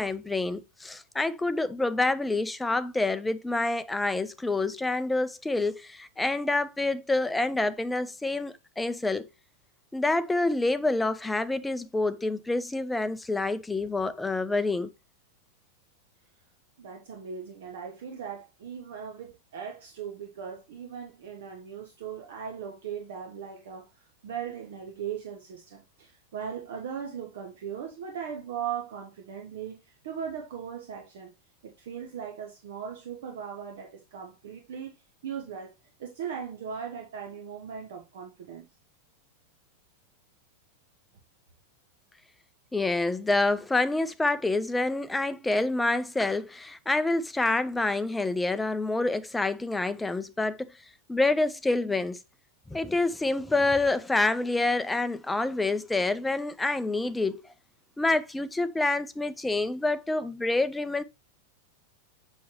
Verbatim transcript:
my brain. I could probably shop there with my eyes closed and uh, still end up with uh, end up in the same aisle. That uh, level of habit is both impressive and slightly wo- uh, worrying. That's amazing, and I feel that even uh, with X too, because even in a new store, I locate them like a built-in navigation system, while others look confused. But I walk confidently toward the core section. It feels like a small superpower that is completely useless. Still, I enjoy that tiny moment of confidence. Yes, the funniest part is when I tell myself I will start buying healthier or more exciting items, but bread still wins. It is simple, familiar, and always there when I need it. My future plans may change, but uh, bread remains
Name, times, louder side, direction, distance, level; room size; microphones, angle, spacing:
voice 1, 0.0-9.3 9.9-14.9 42.7-50.7 51.1-52.2 52.7-57.4 58.0-61.0, left 2 dB, 10° left, 0.6 m, -27 dB
voice 2, 16.8-31.3 31.6-34.9 35.2-35.7 36.0-38.6, right 7 dB, 55° right, 1.1 m, -38 dB
7.0 x 6.3 x 3.0 m
figure-of-eight pair, 90°, 0 cm